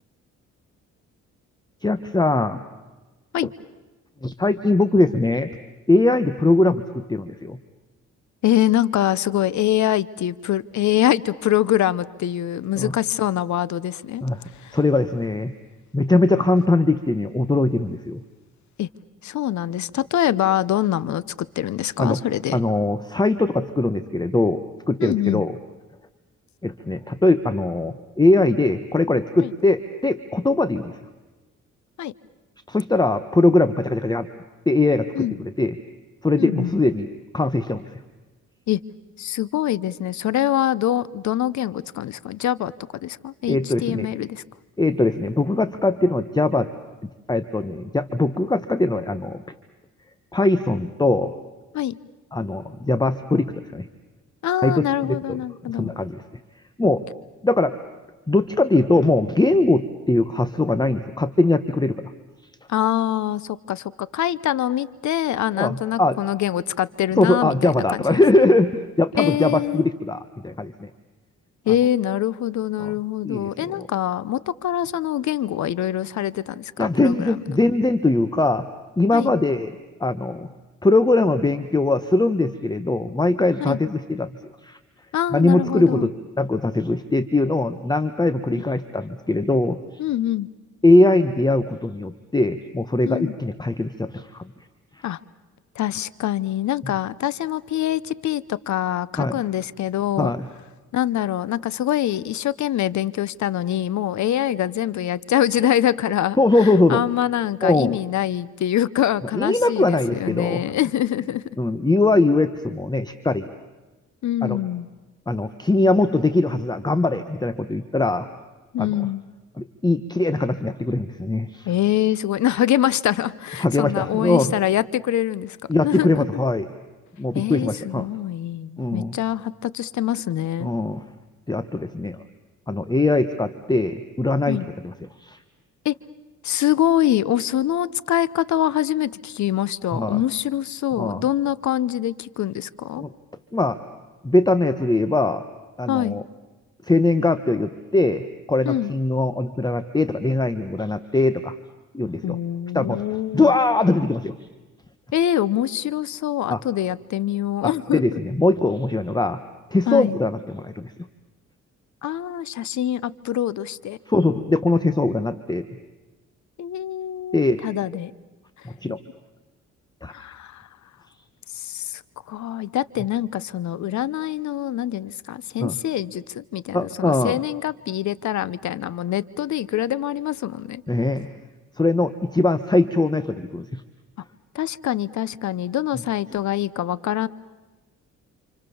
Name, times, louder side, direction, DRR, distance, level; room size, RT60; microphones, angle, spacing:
voice 1, 1.8-2.6 4.2-5.5 5.9-7.6 12.8-12.9 14.2-15.5 15.9-18.2 22.0-22.2 22.5-25.6 26.6-31.0 32.7-34.3 34.7-35.8 36.2-37.1 37.3-38.0 43.5-44.1 44.8-46.7 47.3-49.4 50.3-51.3 52.3-53.9 54.6-55.4 55.7-56.2 56.8-57.0 57.4-57.8 58.3-62.1 65.6-66.2 67.2-70.9 72.8-72.9 73.2-73.9 76.8-78.7 79.0-80.5 80.8-84.3 84.6-84.8 85.3-86.1 86.4-89.8 90.8-94.4 94.9-95.0 96.8-96.9 99.2-99.4 100.2-100.5 106.4-107.0 107.6-108.0 109.3-110.7 111.6-113.5 114.4-114.6 115.3-118.3 118.8-118.9 119.6-121.7 123.6-124.5 125.7-126.7 127.2-128.1 128.8-129.2 130.6-131.0 131.5-132.2 132.7-134.9 135.2-135.4 139.9-140.2 141.0-141.2 143.0-143.1 143.5-143.8 144.2-145.4 145.8-146.2 146.8-151.6 151.9-152.4 152.7-153.0 153.3-154.3 156.5-156.6 157.6-159.4 159.7-160.9 164.1-165.6 167.3-167.6 168.6-169.0 170.0-170.2 175.6-175.8 176.7-177.4 180.9-181.3 181.8-183.8, left 2 dB, 15° left, 11 dB, 1.3 m, -21 dB
voice 2, 8.4-14.2 14.5-14.8 18.8-18.9 19.2-21.2 21.6-22.6 25.0-25.4 29.4-29.5 32.0-32.1 35.1-35.4 36.4-36.7 38.7-38.8 39.2-42.7 43.0-44.4 51.7-52.0 54.4-55.9 62.7-68.5 69.2-69.8 71.6-77.4 79.1-79.3 83.6-83.8 85.1-86.1 88.5-88.6 90.0-90.5 93.0-93.3 95.0-95.2 95.8-100.3 100.9-111.4 114.2-114.9 118.7-119.2 121.6-125.6 125.8-126.3 127.3-130.7 134.5-134.7 135.8-135.9 136.4-143.0 145.9-146.2 148.6-148.9 152.2-153.5 155.1-158.2 159.9-160.2 162.0-164.0 166.6-168.1 168.6-168.7 170.1-170.7 171.5-172.0 172.3-180.8 184.5-187.3, left 12 dB, 70° left, 19 dB, 1.0 m, -24 dB
29.0 x 28.0 x 7.2 m, 1.2 s
cardioid pair, 90°, 30 cm